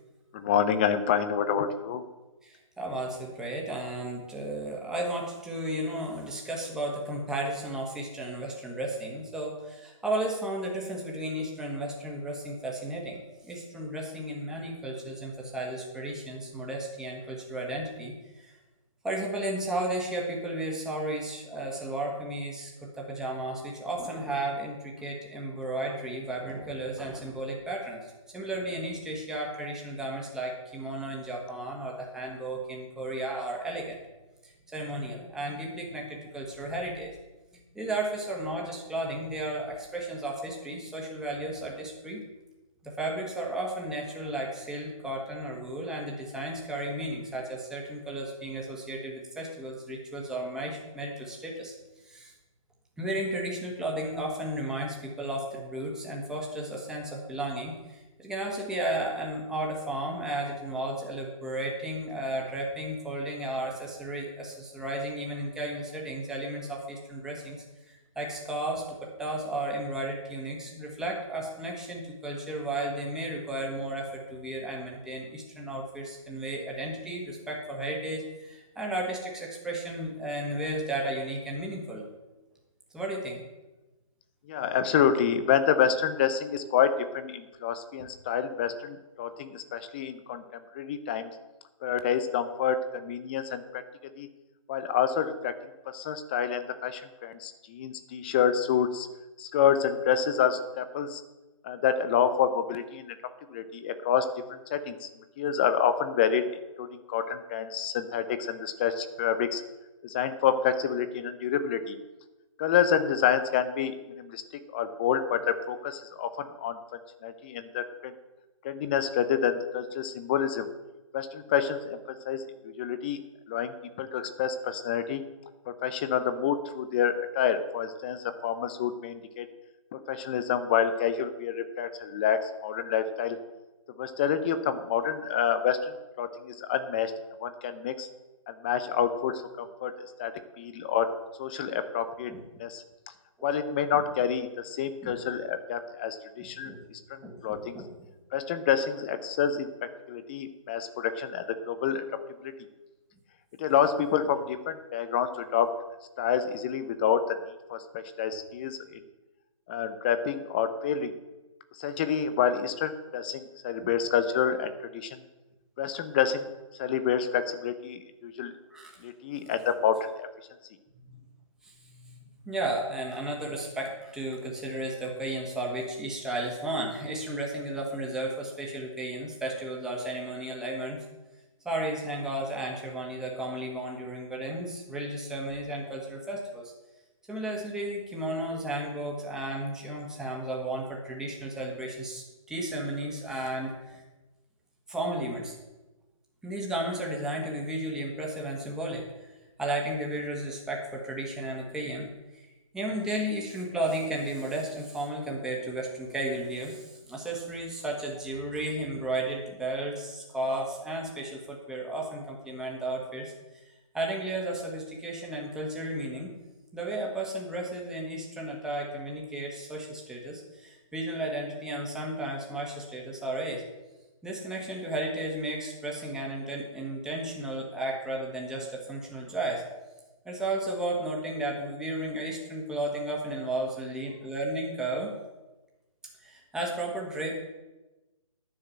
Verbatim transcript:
Good morning. I'm fine. What about you? I'm also great, and uh, I wanted to, you know, discuss about the comparison of Eastern and Western dressing. So, I've always found the difference between Eastern and Western dressing fascinating. Eastern dressing in many cultures emphasizes traditions, modesty, and cultural identity. For example, in South Asia, people wear saris, uh, salwar kameez, kurta pajamas, which often have intricate embroidery, vibrant colors, and symbolic patterns. Similarly, in East Asia, traditional garments like kimono in Japan or the hanbok in Korea are elegant, ceremonial, and deeply connected to cultural heritage. These outfits are not just clothing, they are expressions of history, social values, artistry. The fabrics are often natural, like silk, cotton, or wool, and the designs carry meaning, such as certain colors being associated with festivals, rituals, or mar- marital status. Wearing traditional clothing often reminds people of their roots and fosters a sense of belonging. It can also be a- an art form as it involves elaborating, uh, draping, folding, or accessori- accessorizing even in casual settings. Elements of Eastern dressings like scarves, dupattas, or embroidered tunics reflect a connection to culture while they may require more effort to wear and maintain. Eastern outfits convey identity, respect for heritage, and artistic expression in ways that are unique and meaningful. So, what do you think? Yeah, absolutely. When the Western dressing is quite different in philosophy and style, Western clothing, especially in contemporary times, prioritize comfort, convenience, and practically, while also reflecting personal style and the fashion trends. Jeans, t-shirts, suits, skirts, and dresses are staples uh, that allow for mobility and adaptability across different settings. Materials are often varied, including cotton blends, synthetics, and the stretched fabrics designed for flexibility and durability. Colors and designs can be minimalistic or bold, but the focus is often on functionality and the trend- trendiness rather than the cultural symbolism. Western fashions emphasize individuality, allowing people to express personality, profession, or the mood through their attire. For instance, a formal suit may indicate professionalism, while casual wear reflects a relaxed, modern lifestyle. The versatility of the modern uh, Western clothing is unmatched. One can mix and match outfits for comfort, aesthetic appeal, or social appropriateness. While it may not carry the same cultural uh, depth as traditional Eastern clothing, Western dressings excels in practicality, mass production, and the global adaptability. It allows people from different backgrounds to adopt styles easily without the need for specialized skills in uh, draping or tailoring. Essentially, while Eastern dressing celebrates cultural and tradition, Western dressing celebrates flexibility, individuality, and the modern efficiency. Yeah, and another aspect to consider is the occasions for which each style is worn. Eastern dressing is often reserved for special occasions, festivals, or ceremonial events. Saris, lehengas, and sherwanis are commonly worn during weddings, religious ceremonies, and cultural festivals. Similarly, kimonos, hanboks, and cheongsams are worn for traditional celebrations, tea ceremonies, and formal events. These garments are designed to be visually impressive and symbolic, highlighting the wearer's respect for tradition and occasion. Even daily Eastern clothing can be modest and formal compared to Western casual wear. Accessories such as jewelry, embroidered belts, scarves, and special footwear often complement the outfits, adding layers of sophistication and cultural meaning. The way a person dresses in Eastern attire communicates social status, regional identity, and sometimes martial status or age. This connection to heritage makes dressing an inten- intentional act rather than just a functional choice. It's also worth noting that wearing Eastern clothing often involves a le- learning curve, as proper drape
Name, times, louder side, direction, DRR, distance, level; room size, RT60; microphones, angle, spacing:
voice 1, 0.3-2.0 84.5-91.3 91.8-93.8 94.2-94.3 94.7-99.1 99.4-101.2 101.6-103.2 103.5-106.5 106.8-109.6 110.0-112.0 112.6-114.4 114.7-116.8 117.2-118.1 118.6-120.7 121.1-122.0 122.2-123.2 123.5-125.2 125.7-129.5 129.9-133.4 134.0-137.1 137.4-138.1 138.5-141.1 141.4-142.3 142.6-142.8 143.4-147.8 148.3-152.0 152.4-152.5 153.6-155.7 156.2-157.4 157.7-159.0 159.7-161.1 161.7-165.2 165.8-166.5 166.8-168.5 169.0-170.3, left 8 dB, 15° left, 12 dB, 0.5 m, -28 dB
voice 2, 2.4-13.2 13.4-18.5 19.0-34.0 34.4-37.1 37.7-42.2 42.8-51.7 52.0-52.3 53.0-82.0 82.9-83.4 84.7-84.8 142.3-142.4 143.4-143.5 145.0-145.1 146.4-146.8 147.2-147.9 163.8-163.9 168.7-168.9 171.1-171.2 171.6-171.7 172.0-172.2 172.4-181.0 181.6-186.7 187.3-194.0 194.9-195.5 196.4-199.3 199.6-202.1 202.3-202.5 202.7-213.6 213.9-216.3 216.7-223.6 224.2-229.6 230.2-235.2 236.2-237.3, right 1 dB, 5° right, -2 dB, 1.6 m, -34 dB
10.5 x 6.4 x 7.6 m, 1.1 s
figure-of-eight pair, 150°, 18 cm